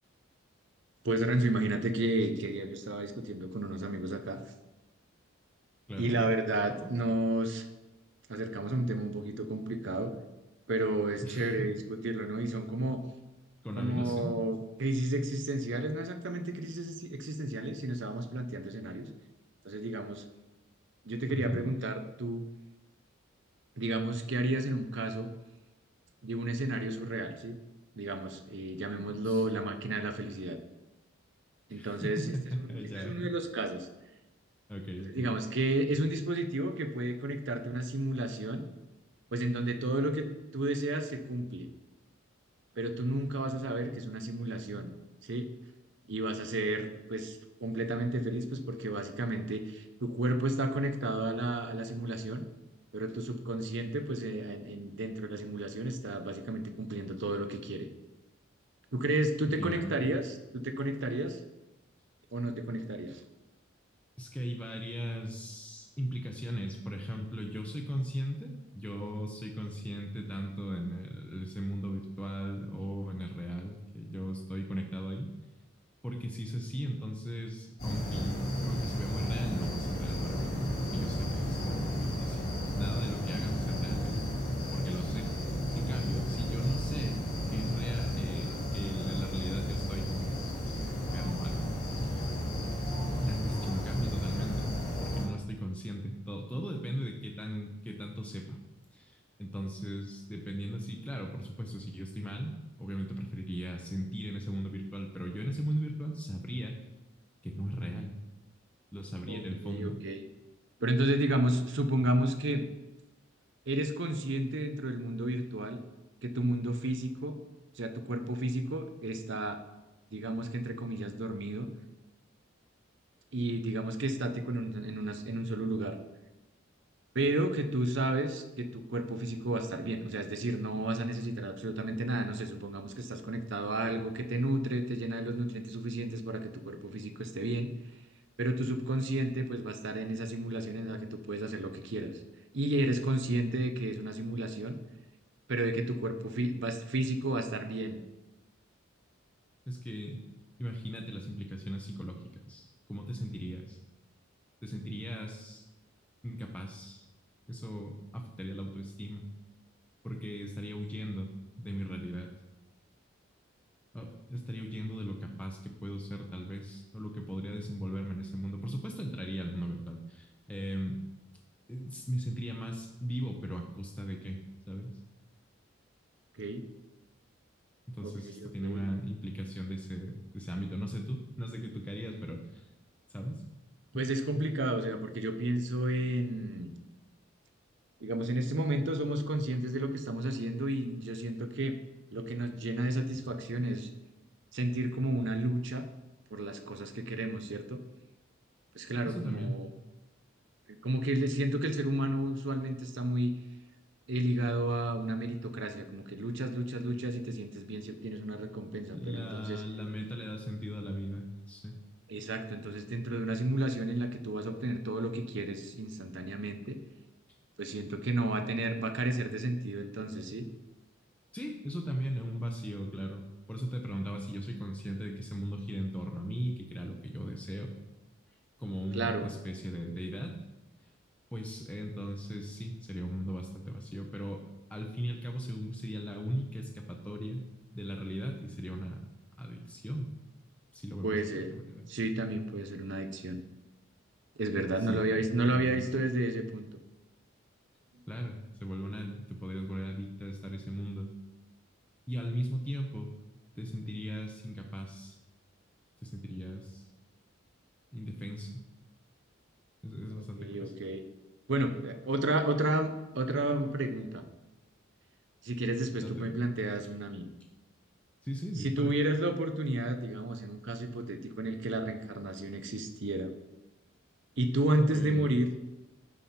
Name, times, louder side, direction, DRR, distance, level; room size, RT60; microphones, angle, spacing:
voice 1, 1.0-4.4 6.0-7.7 8.3-10.1 10.7-13.0 13.7-19.1 19.6-20.2 21.0-22.4 23.8-25.3 26.2-27.6 28.0-30.6 31.7-32.3 32.6-33.9 35.1-38.7 39.3-40.3 40.5-41.7 42.7-44.9 45.2-45.4 46.1-52.4 52.9-57.9 58.9-61.4 62.3-63.2 109.3-110.2 110.8-112.6 113.7-115.8 116.2-117.3 117.7-119.6 120.1-121.7 123.3-126.0 127.1-137.7 138.4-142.2 142.5-144.8 145.5-148.0 176.3-176.6 178.0-178.8 183.9-186.7 188.0-191.8 192.1-193.9 194.5-195.8 196.3-197.8 198.7-199.7 200.7-203.3 204.1-209.6 212.1-216.8 217.6-220.5 228.9-229.3 241.0-241.5 241.9-243.4 244.4-246.7 260.2-261.0 261.5-264.3 265.4-267.3 268.6-273.3 274.4-275.5, right 1 dB, 60° right, 8 dB, 0.9 m, -32 dB
voice 2, 11.2-11.7 13.6-14.4 21.3-21.6 29.0-29.4 31.7-33.3 34.7-35.3 59.5-60.0 64.2-75.3 76.0-78.4 78.7-80.5 80.8-82.4 82.7-84.2 84.7-87.2 87.5-91.7 92.1-92.2 93.2-94.7 95.0-98.6 98.9-102.5 102.8-106.8 107.4-108.2 108.9-110.0 149.7-150.2 150.6-153.8 154.6-155.6 156.2-157.0 157.5-159.3 160.0-161.3 161.6-162.3 163.9-171.0 171.7-174.4 174.7-175.0 177.9-182.6 183.1-183.4 183.9-184.0 199.1-199.6 208.9-211.8 221.3-227.7 228.6-230.3 231.3-234.4 234.7-237.5 237.7-239.0 239.4-240.1 240.7-241.2 241.6-241.8 244.9-245.0 245.5-245.9 248.1-251.1 252.1-253.1 253.6-255.2 256.0-256.8 257.9-258.6 259.8-260.7 265.9-266.4 268.2-268.9 274.8-275.3, equal, 5° left, 1 dB, 0.9 m, -38 dB
sound 1, 77.8-95.3, equal, 40° left, 2.8 m, -33 dB
11.5 x 5.6 x 4.3 m, 1.0 s
head